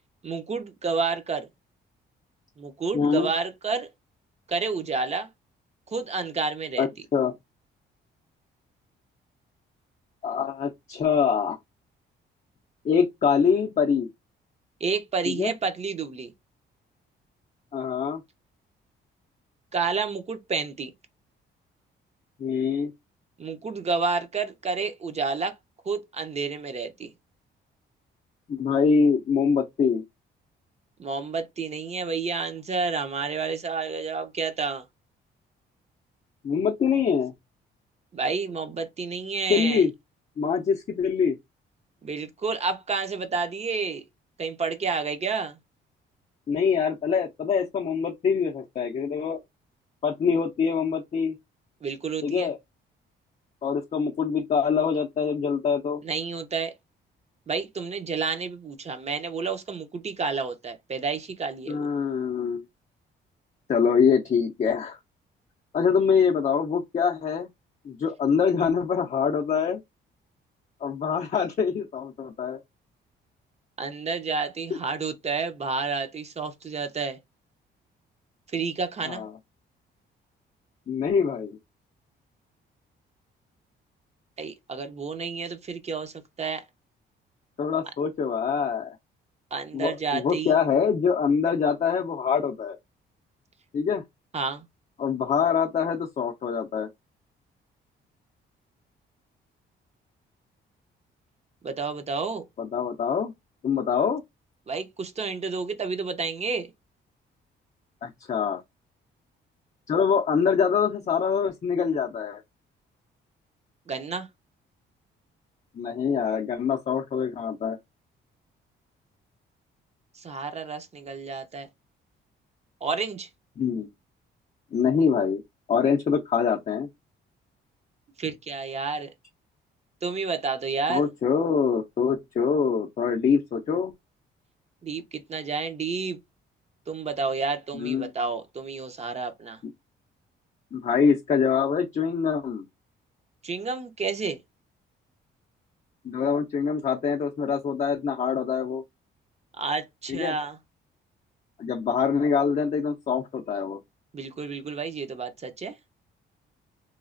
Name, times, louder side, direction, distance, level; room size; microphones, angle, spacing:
voice 1, 0.2-1.5 2.6-3.9 4.5-5.3 5.9-6.9 14.8-16.3 19.7-20.9 23.4-25.6 25.8-27.1 31.0-34.8 38.1-39.8 42.0-44.0 44.4-45.6 51.8-52.5 56.0-56.7 57.5-61.9 73.8-77.2 78.5-79.2 84.4-86.6 89.5-90.6 94.3-94.7 101.6-102.4 104.7-106.7 113.9-114.3 120.1-121.7 122.8-123.3 128.2-129.1 130.0-131.1 134.8-136.2 136.9-139.6 143.4-144.4 149.6-150.6 154.1-155.7, right 4 dB, 35° right, 0.6 m, -30 dB
voice 2, 2.9-3.3 6.8-7.3 10.2-11.6 12.8-14.1 15.3-15.5 17.7-18.2 22.4-22.9 28.5-30.0 36.4-37.3 39.5-39.9 40.4-41.4 46.5-49.4 50.0-51.4 52.2-52.6 53.6-56.0 61.7-62.6 63.7-65.0 65.7-67.5 67.8-69.8 70.8-72.6 79.0-79.3 80.9-81.6 87.6-89.0 89.7-92.8 93.7-94.0 95.0-96.9 102.6-103.3 103.6-104.2 108.0-108.6 109.9-112.4 115.8-117.8 123.6-123.9 124.7-125.4 125.7-126.9 130.9-133.9 137.7-138.1 140.7-142.7 146.0-148.8 150.1-150.3 151.6-153.8, left 6 dB, 40° left, 0.5 m, -24 dB
3.1 x 2.4 x 2.5 m
cardioid pair, 90°, 20 cm